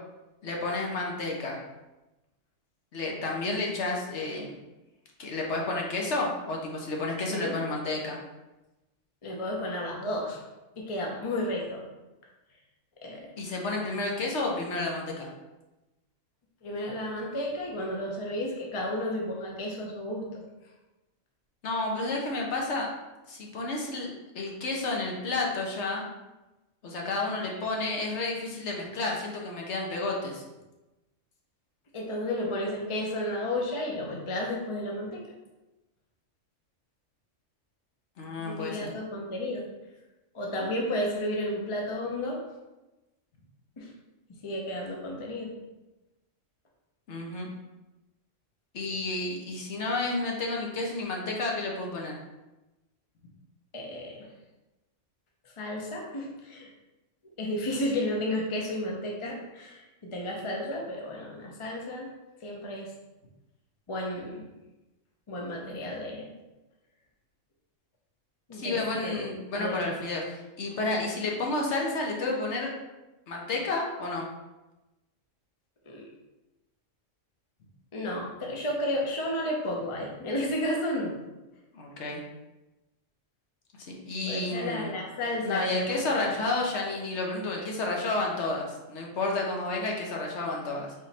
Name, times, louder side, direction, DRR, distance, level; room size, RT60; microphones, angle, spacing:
voice 1, 0.4-1.6 2.9-4.5 5.2-8.2 13.4-15.3 21.6-22.9 23.3-26.0 26.8-30.4 38.2-38.9 47.1-47.5 48.7-52.2 68.5-72.7 73.3-74.3 81.7-82.2 83.7-84.9 85.4-90.9, left 2 dB, 65° left, -1 dB, 1.1 m, -31 dB
voice 2, 9.2-10.4 10.8-11.8 13.0-13.3 16.6-20.4 31.9-35.2 38.4-39.7 40.3-42.4 43.8-43.9 44.3-45.5 53.7-54.3 55.4-56.7 57.4-62.1 62.4-62.9 63.9-64.4 65.3-66.3 68.5-69.3 69.5-69.9 75.9-76.1 77.9-81.1 84.3-86.4, left 1 dB, 30° left, -1 dB, 0.6 m, -32 dB
4.2 x 3.1 x 4.1 m, 1.0 s
omnidirectional pair, 1.3 m